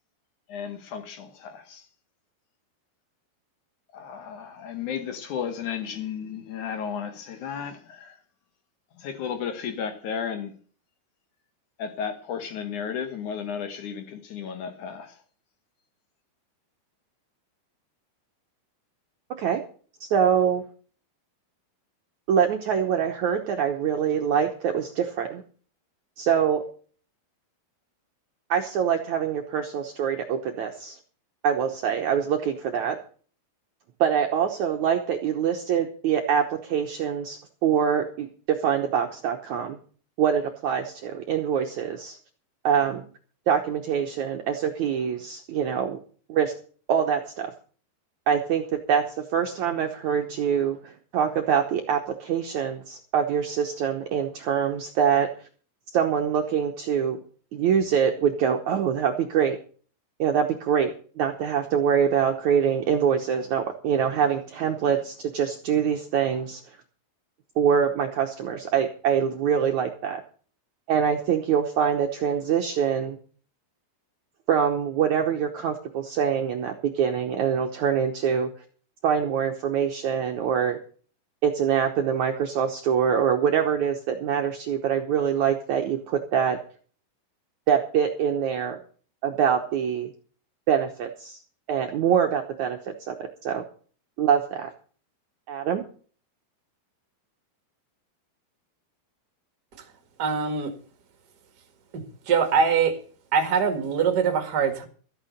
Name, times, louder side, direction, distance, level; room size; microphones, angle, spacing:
voice 1, 0.5-1.9 3.9-8.2 9.0-10.6 11.8-15.2, left 7 dB, 60° left, 2.4 m, -34 dB
voice 2, 20.0-20.6 22.3-25.4 26.2-26.6 28.5-31.0 31.4-33.0 34.0-39.8 40.2-42.2 42.6-43.0 43.5-46.0 46.3-46.5 46.9-47.5 48.3-49.0 49.3-55.3 55.9-57.2 57.5-59.6 60.2-60.9 61.2-66.6 67.6-70.2 70.9-73.2 74.5-78.5 79.0-80.8 81.4-86.6 87.7-88.8 89.2-90.1 90.7-91.4 91.7-93.2 93.4-93.6 94.2-94.7 95.5-95.8, right 8 dB, 70° right, 1.9 m, -24 dB
voice 3, 100.2-100.7 102.3-103.0 103.3-104.9, right 6 dB, 35° right, 1.9 m, -22 dB
14.0 x 8.7 x 6.5 m
omnidirectional pair, 4.5 m